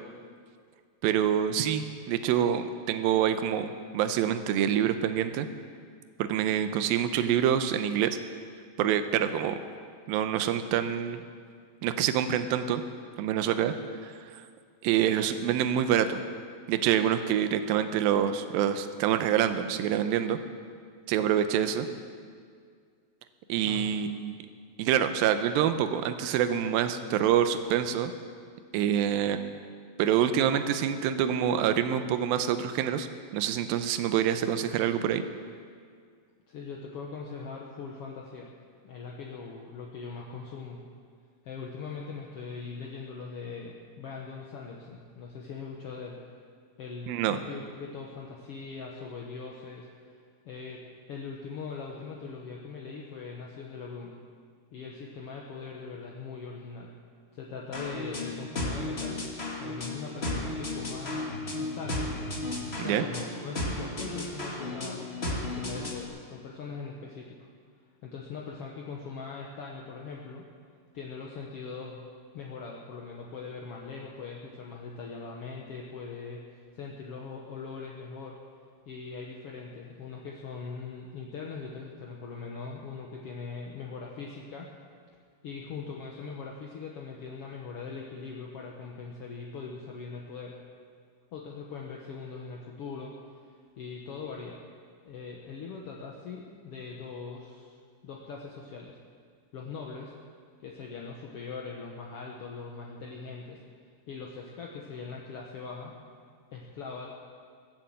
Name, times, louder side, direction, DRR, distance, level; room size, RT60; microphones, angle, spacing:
voice 1, 1.0-5.5 6.2-8.1 8.8-9.6 10.1-11.2 11.8-12.8 13.2-13.7 14.0-14.1 14.8-16.2 16.7-20.4 21.1-21.9 23.5-24.4 24.8-28.1 28.7-29.6 30.0-33.1 33.3-35.2 47.1-47.4 62.8-63.1, right 9 dB, 85° right, 9 dB, 2.5 m, -26 dB
voice 2, 23.6-24.1 36.5-38.5 38.8-40.8 41.4-46.2 46.8-50.1 50.4-50.8 51.1-54.2 54.7-56.9 57.3-59.2 59.6-62.1 62.8-65.0 65.5-67.5 68.0-70.4 70.9-72.0 72.3-76.4 76.7-78.4 78.9-84.7 85.4-90.6 91.3-94.6 95.0-97.8 98.0-99.0 99.5-100.1 100.6-103.6 104.1-105.9 106.5-107.1, left 5 dB, 70° left, -1 dB, 1.4 m, -41 dB
sound 1, 57.7-66.1, left 2 dB, 30° left, 1.1 m, -34 dB
21.5 x 7.5 x 7.8 m, 2.1 s
omnidirectional pair, 4.2 m